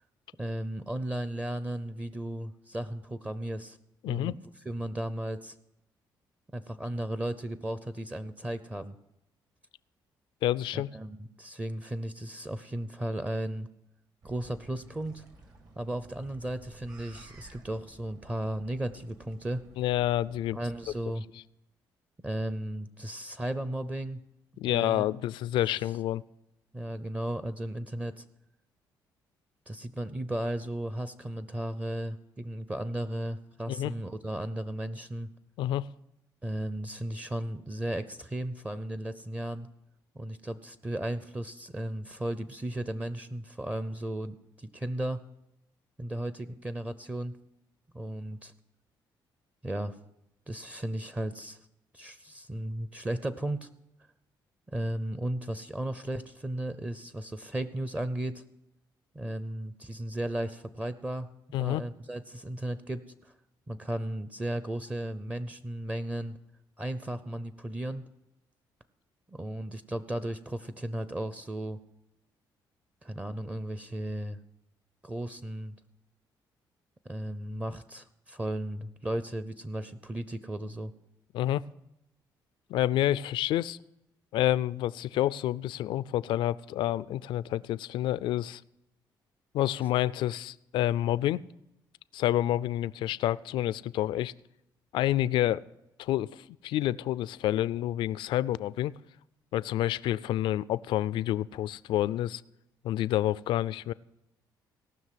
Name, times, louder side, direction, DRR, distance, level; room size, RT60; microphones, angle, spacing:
voice 1, 0.4-3.8 4.1-4.4 4.7-5.6 6.5-9.0 10.7-13.7 14.2-15.2 15.8-19.6 20.5-21.2 22.2-24.2 24.7-25.1 25.7-25.8 26.7-28.2 29.7-35.3 36.4-39.7 40.1-45.2 46.0-47.4 47.9-48.5 49.6-50.0 50.5-51.6 51.9-53.7 54.7-58.4 59.1-61.3 61.6-63.3 63.7-66.4 66.8-68.1 69.3-71.8 73.0-74.4 75.0-75.8 77.0-80.9, right 1 dB, 15° right, 13 dB, 0.6 m, -35 dB
voice 2, 4.0-4.4 10.4-10.9 19.8-20.6 24.6-26.2 33.7-33.9 35.6-35.9 61.5-61.8 81.3-81.7 82.7-83.8 84.3-88.6 89.5-91.4 92.1-94.3 94.9-95.6 96.0-99.0 99.5-102.4 102.8-103.9, left 13 dB, 80° left, 19 dB, 0.4 m, -28 dB
sound 1, 14.2-21.1, right 3 dB, 50° right, 2.0 m, -53 dB
17.5 x 6.1 x 7.6 m, 0.87 s
cardioid pair, 100°, 8 cm